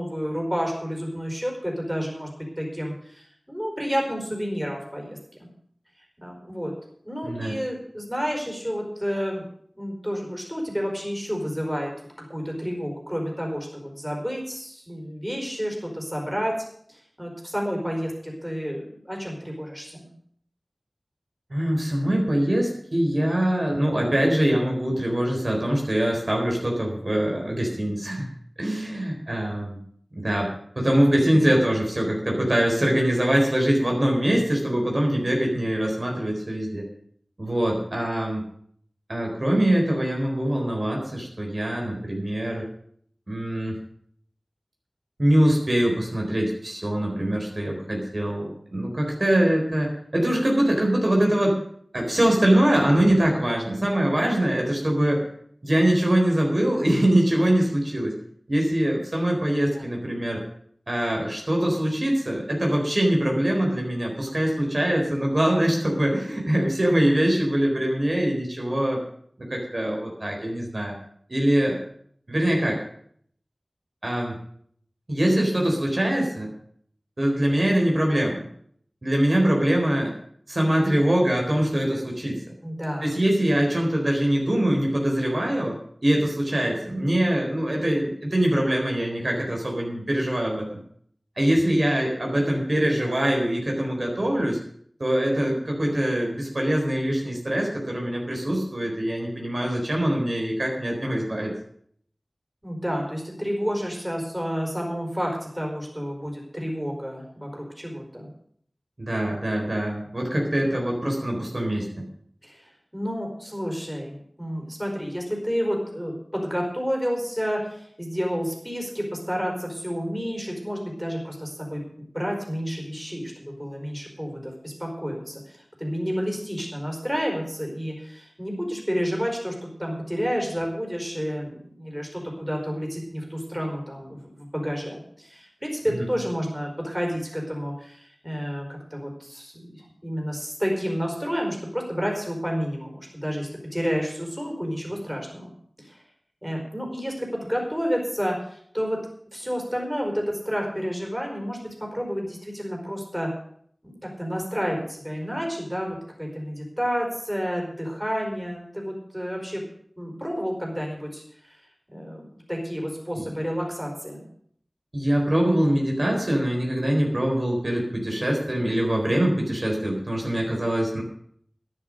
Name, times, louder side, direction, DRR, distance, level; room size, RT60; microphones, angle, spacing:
voice 1, 0.0-2.3 2.6-5.5 6.2-6.7 7.0-9.5 9.8-11.9 12.2-16.5 16.9-20.1 31.2-31.5 59.7-59.8 82.6-83.1 102.6-108.3 112.4-145.5 145.8-146.0 146.4-149.0 149.3-153.3 153.8-159.6 160.0-161.6 161.9-164.3, equal, 5° right, 0 dB, 4.9 m, -30 dB
voice 2, 7.2-7.5 21.5-28.3 28.6-29.8 30.1-30.5 30.8-36.8 37.4-38.4 39.1-42.6 43.3-43.7 45.2-51.6 51.9-55.3 55.6-58.1 58.5-60.4 60.9-69.0 69.5-71.0 71.3-71.8 72.3-72.8 74.0-74.4 75.1-76.5 77.2-78.4 79.0-80.1 80.5-82.4 83.0-90.8 91.4-94.6 95.0-101.5 109.0-112.1 136.0-136.1 163.1-163.3 164.9-171.0, right 1 dB, 55° right, 0 dB, 4.2 m, -23 dB
12.0 x 10.5 x 6.5 m, 0.64 s
wide cardioid pair, 45°, 0 cm